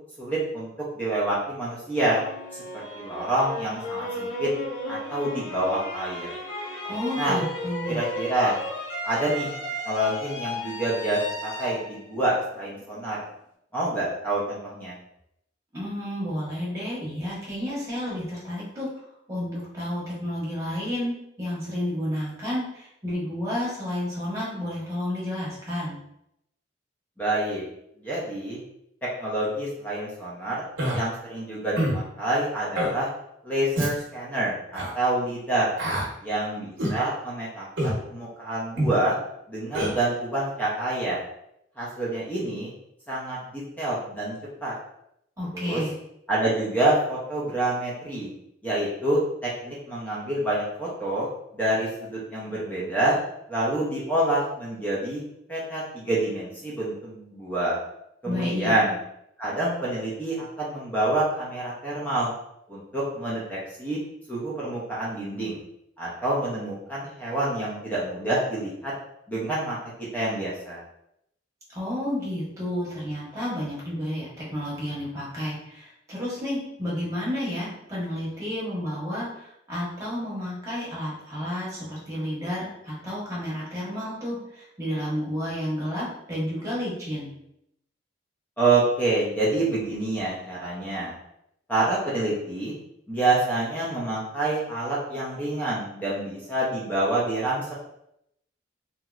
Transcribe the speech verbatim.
sulit untuk dilewati manusia, seperti lorong yang sangat sempit atau di bawah air. Oh Nah, gitu. kira-kira ada nih teknologi yang juga biasa dipakai di gua selain sonar. Mau nggak tahu contohnya? Hmm, boleh deh. Iya, kayaknya saya lebih tertarik tuh untuk tahu teknologi lain yang sering digunakan di gua selain sonar. Boleh tolong dijelaskan? Baik, jadi teknologi selain sonar yang sering juga dipakai adalah laser scanner atau LIDAR yang bisa memetakan permukaan gua dengan bantuan cahaya. Hasilnya ini sangat detail dan cepat. Terus, Oke. ada juga fotogrametri, yaitu teknik mengambil banyak foto dari sudut yang berbeda, lalu diolah menjadi peta tiga dimensi bentuk gua. Baik. Kemudian, kadang peneliti akan membawa kamera termal untuk mendeteksi suhu permukaan dinding atau menemukan hewan yang tidak mudah dilihat dengan mata kita yang biasa. Oh gitu, ternyata banyak juga ya teknologi yang dipakai. Terus nih, bagaimana ya peneliti membawa atau memakai alat-alat seperti lidar atau kamera termal tuh di dalam gua yang gelap dan juga licin? Oke, jadi begini ya caranya. Para peneliti biasanya memakai alat yang ringan dan bisa dibawa di ransel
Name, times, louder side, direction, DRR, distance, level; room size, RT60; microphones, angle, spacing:
voice 1, 0.2-0.7 1.0-2.2 2.5-4.5 4.9-6.3 7.2-7.4 7.9-8.6 9.0-9.5 9.8-13.2 13.7-15.0 27.2-27.6 28.0-28.6 29.2-30.7 30.9-33.1 33.4-35.7 36.2-39.1 39.5-41.2 41.8-42.7 43.1-43.4 43.8-44.4 44.6-44.7 45.5-45.8 46.3-48.3 48.6-51.3 51.5-53.2 53.5-55.2 55.5-57.8 58.2-59.0 59.4-62.3 62.7-64.0 64.3-65.6 66.0-68.9 69.3-69.8 70.1-70.8 88.6-91.2 91.7-92.7 93.1-97.7, right 1 dB, 10° left, -7 dB, 0.6 m, -27 dB
sound 1, 2.0-13.0, left 1 dB, 75° left, 0.7 m, -35 dB
voice 2, 6.9-8.0 15.7-19.0 19.3-26.0 45.4-45.9 58.2-58.7 71.7-87.3, left 1 dB, 15° right, -7 dB, 1.2 m, -31 dB
Human voice, 30.8-31.0 31.8-32.0 32.7-32.9 33.7-33.9 34.7-34.9 35.8-36.1 36.8-37.0 37.8-38.0 38.8-39.0 39.7-39.9, right 1 dB, 85° right, 0.8 m, -25 dB
3.0 x 2.7 x 2.4 m, 0.79 s
head